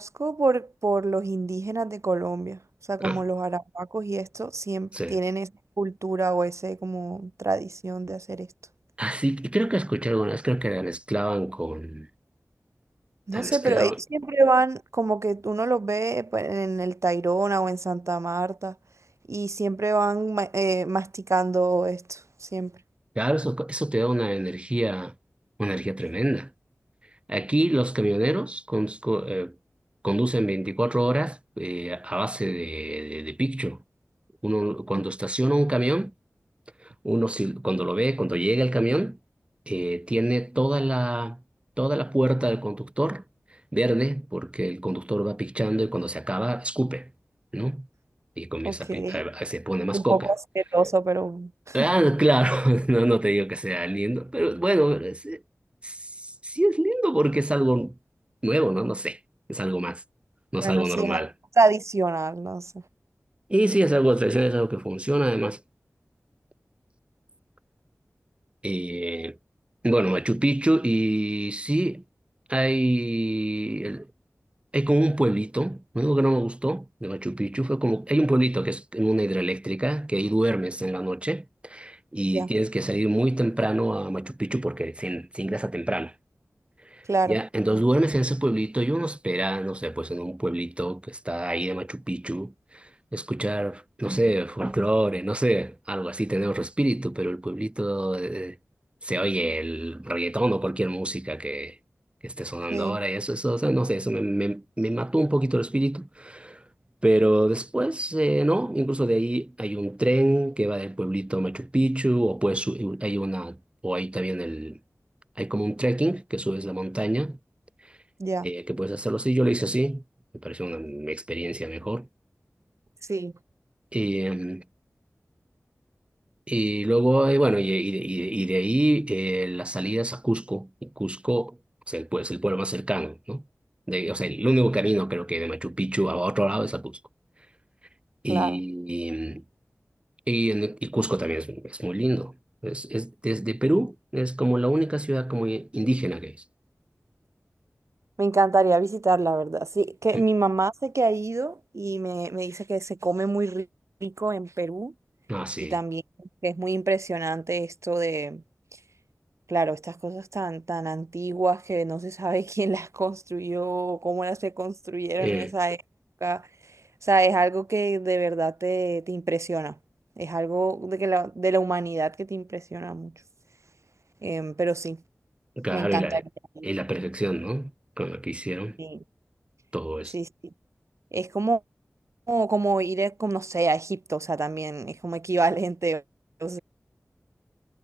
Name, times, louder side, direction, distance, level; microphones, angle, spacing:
voice 1, 0.0-2.6 2.9-5.5 5.8-8.5 13.3-18.7 19.3-22.7 34.9-35.0 48.6-49.2 49.9-51.9 60.6-61.3 61.6-62.7 82.3-82.5 87.1-87.4 87.7-87.8 102.7-103.0 118.2-118.5 123.1-123.3 138.3-138.6 148.2-153.7 154.0-154.9 155.6-158.4 159.5-165.8 166.2-166.4 167.0-169.7 170.2-173.1 174.2-175.0 175.7-176.2 176.6-176.7 178.8-179.0 180.1-180.3 181.1-181.6 182.3-186.0 186.4-186.6, right 3 dB, 65° right, 3.3 m, -26 dB
voice 2, 9.0-12.1 13.3-14.0 23.2-25.1 25.6-26.5 27.3-29.5 30.0-33.8 34.4-36.1 37.0-39.2 39.7-41.4 41.8-43.2 43.7-47.1 47.5-47.9 48.4-50.3 51.7-55.4 55.8-57.9 58.4-59.2 59.5-60.0 60.5-61.3 63.5-65.6 68.6-69.4 69.8-72.0 72.5-74.1 74.7-86.1 86.9-98.6 99.0-101.8 102.2-106.6 107.0-113.6 113.8-114.8 115.4-117.4 118.4-120.0 120.3-122.1 123.9-124.6 126.5-131.6 131.9-133.4 133.9-137.0 138.2-139.4 140.3-142.3 142.6-146.4 150.1-150.2 155.3-155.8 165.2-165.6 175.6-176.2 176.6-177.7 178.0-178.8 179.7-180.1, right 1 dB, 20° right, 2.3 m, -25 dB
wide cardioid pair, 60°, 5 cm